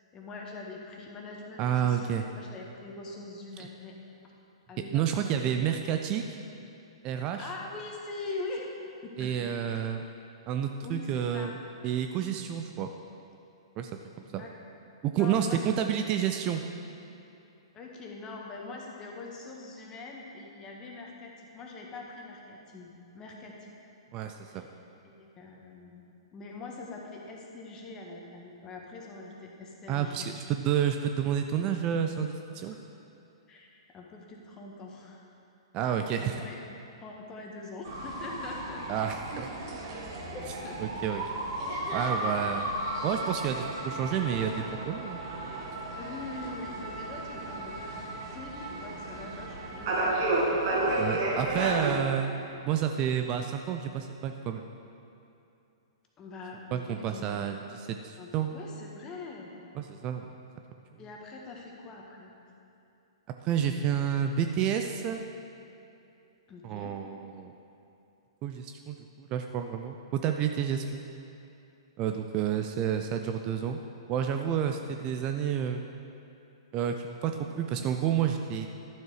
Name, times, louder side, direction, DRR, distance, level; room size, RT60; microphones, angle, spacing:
voice 1, 0.1-4.0 4.7-5.5 7.4-8.7 9.0-9.3 9.7-9.8 10.8-11.5 14.4-14.5 15.1-15.6 17.7-23.7 24.5-24.6 25.0-26.0 26.3-30.3 32.7-32.8 33.5-35.2 35.8-36.6 37.0-38.8 40.3-41.0 46.0-50.7 51.4-52.1 56.2-57.5 58.2-59.5 61.0-62.3 66.5-66.9 74.6-75.1 77.5-77.6, left 3 dB, 25° left, -1 dB, 1.6 m, -43 dB
voice 2, 1.6-2.2 3.6-3.7 4.9-6.2 7.0-7.5 9.2-10.0 10.5-11.5 11.8-12.9 13.8-13.9 14.3-14.4 15.0-16.6 24.1-24.7 29.9-32.8 35.7-36.4 38.9-39.5 40.8-41.2 41.9-42.7 43.0-45.2 50.9-52.3 52.7-54.7 56.7-58.5 59.7-60.3 63.4-65.2 66.6-67.5 68.4-71.0 72.0-73.8 74.1-75.9 76.7-78.7, right 9 dB, 30° right, 5 dB, 0.5 m, -30 dB
sound 1, 37.8-51.9, right 1 dB, 45° right, 2.0 m, -33 dB
11.5 x 7.4 x 4.9 m, 2.7 s
figure-of-eight pair, 115°, 3 cm